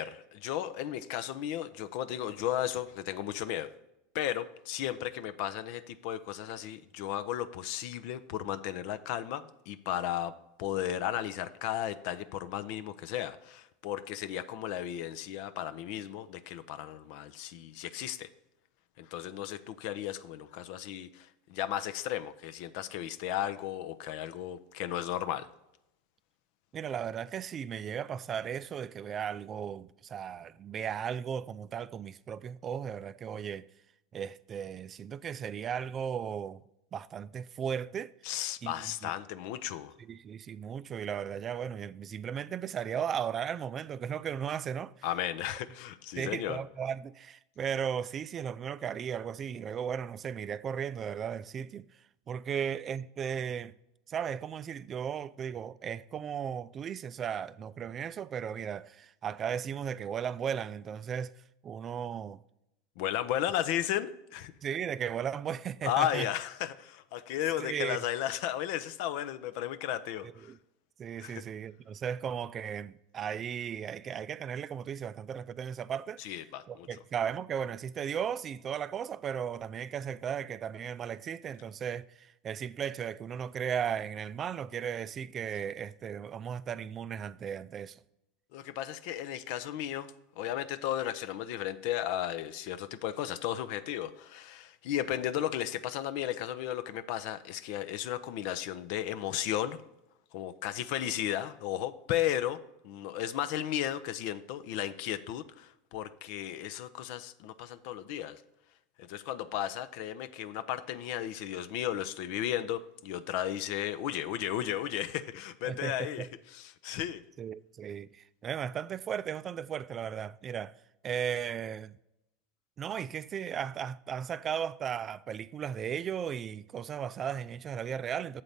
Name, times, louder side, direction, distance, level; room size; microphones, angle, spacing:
voice 1, 0.0-3.7 4.1-10.3 10.6-18.3 19.0-25.5 38.2-39.9 45.0-46.6 63.0-64.5 65.8-70.5 71.2-71.4 76.2-76.9 88.5-99.8 100.3-108.4 109.0-117.2, left 11 dB, 60° left, 0.5 m, -34 dB
voice 2, 26.7-33.7 34.1-36.6 36.9-38.1 38.6-38.7 39.0-39.1 40.0-44.9 46.2-51.9 52.3-53.7 54.1-61.3 61.6-62.4 64.6-66.3 67.6-68.0 70.4-70.6 71.0-88.0 115.7-116.3 117.4-120.8 121.0-122.0 122.8-128.4, right 8 dB, 35° right, 0.3 m, -36 dB
7.2 x 3.9 x 6.5 m
hypercardioid pair, 90°, 0 cm